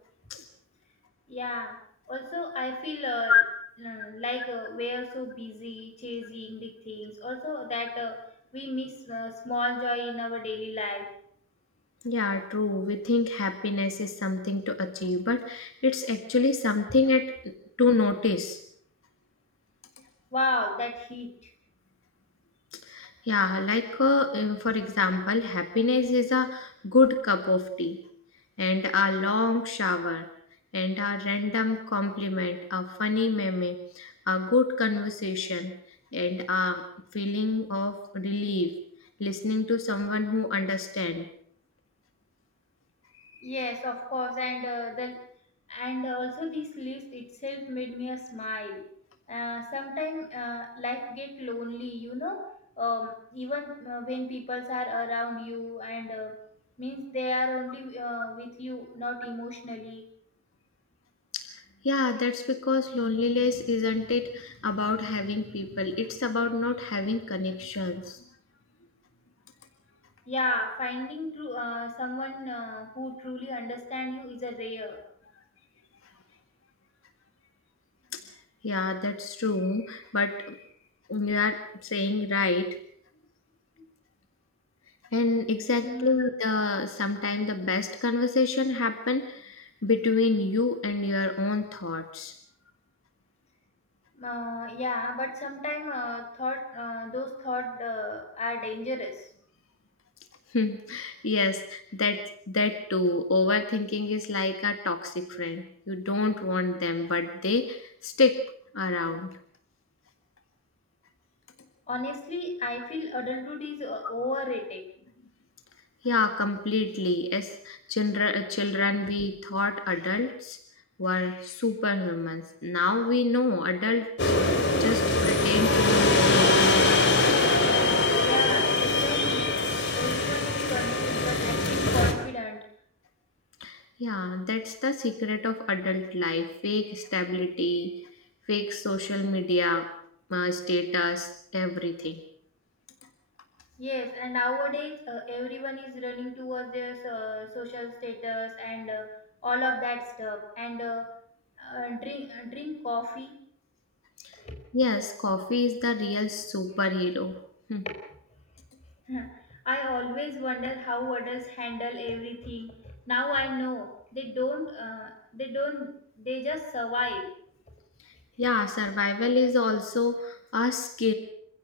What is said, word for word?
Yeah. Also, I feel uh, uh, like uh, we are so busy chasing big things. Also, that uh, we miss uh, small joy in our daily life. Yeah, true. We think happiness is something to achieve, but it's actually something at, to notice. Wow, that heat. Yeah, like uh, uh, for example, happiness is a good cup of tea, and a long shower, and a random compliment, a funny meme, a good conversation, and a feeling of relief listening to someone who understands. Yes, of course, and uh, the and also this list itself made me a smile. Uh, Sometimes uh, life get lonely, you know. Um, even uh, when people are around you, and uh, means they are only uh, with you, not emotionally. Yeah, that's because loneliness isn't it about having people, it's about not having connections. Yeah, finding true uh, someone uh, who truly understand you is a rare. Yeah, that's true, but you are saying right. And exactly Mm, the sometimes the best conversation happen between you and your own thoughts. uh, yeah, but sometimes uh, thought uh, those thoughts uh, are dangerous. Yes, that that too. Overthinking is like a toxic friend. You don't want them, but they stick around. Honestly, I feel adulthood is uh, overrated. Yeah, completely. As children, children, we thought adults were superhumans. Now we know adults just pretend to be heroes. Yeah, exactly. Emotionally confused but acting confident. Yeah, that's the secret of adult life fake stability, fake social media, uh, status, everything. Yes, and nowadays uh, everyone is running towards their uh, social status and uh, all of that stuff. And uh, uh, drink uh, drink coffee. Yes, coffee is the real superhero. Hmm. I always wonder how adults handle everything. Now I know they don't. Uh, they don't. They just survive. Yeah, survival is also a skill.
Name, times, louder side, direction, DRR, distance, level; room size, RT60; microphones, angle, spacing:
voice 1, 1.3-1.8 2.1-3.3 3.8-8.2 8.5-11.0 20.3-21.5 43.4-45.2 45.7-48.8 49.3-52.4 52.8-56.3 56.8-60.0 70.3-75.0 85.8-86.3 94.1-99.3 111.9-114.8 128.2-129.6 129.9-132.6 143.8-149.1 149.4-151.1 151.6-153.3 154.4-154.6 159.1-165.9 166.2-167.3, left 2 dB, 35° left, 6 dB, 5.2 m, -33 dB
voice 2, 12.0-17.5 17.8-18.6 22.7-28.0 28.6-30.3 30.7-35.7 36.1-36.8 37.1-38.7 39.2-41.3 43.2-43.5 58.2-58.3 61.3-68.2 78.1-78.2 78.6-80.6 81.1-82.8 85.1-92.3 100.5-108.4 108.7-109.4 116.0-120.6 121.0-126.8 133.6-137.9 138.5-139.9 140.3-142.2 154.2-154.4 154.7-157.4 157.7-157.8 168.0-168.1 168.4-171.1, left 3 dB, 75° left, 8 dB, 1.9 m, -27 dB
sound 1, 124.2-132.1, left 2 dB, 60° left, 3.8 m, -23 dB
27.5 x 16.0 x 7.9 m, 0.63 s
head